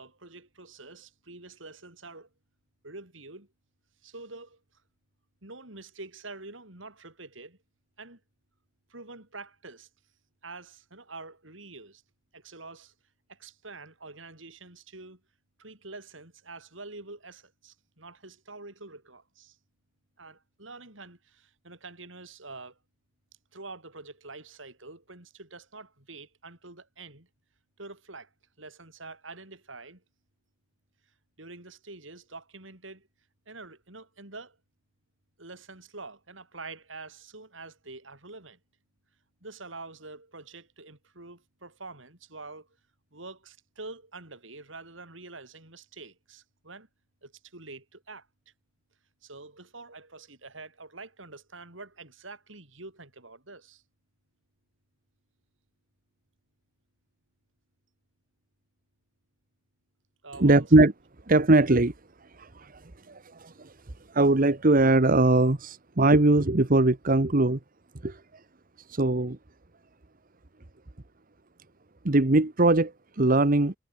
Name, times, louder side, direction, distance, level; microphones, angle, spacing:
voice 1, 0.0-2.3 2.8-3.5 4.0-4.6 5.4-7.6 8.0-8.2 8.9-9.9 10.4-12.0 12.3-12.9 13.3-15.2 15.6-19.6 20.2-22.8 23.5-27.3 27.8-28.3 28.6-30.0 31.4-33.1 33.5-34.6 35.4-38.6 39.4-42.7 43.1-46.9 47.2-48.3 49.2-53.8 60.2-60.7, right 3 dB, 85° right, 6.4 m, -46 dB
voice 2, 60.4-60.9 61.3-61.9 62.4-62.8 63.1-63.7 64.1-67.6 68.0-68.2 68.9-69.4 72.0-73.7, right 2 dB, 45° right, 1.3 m, -21 dB
head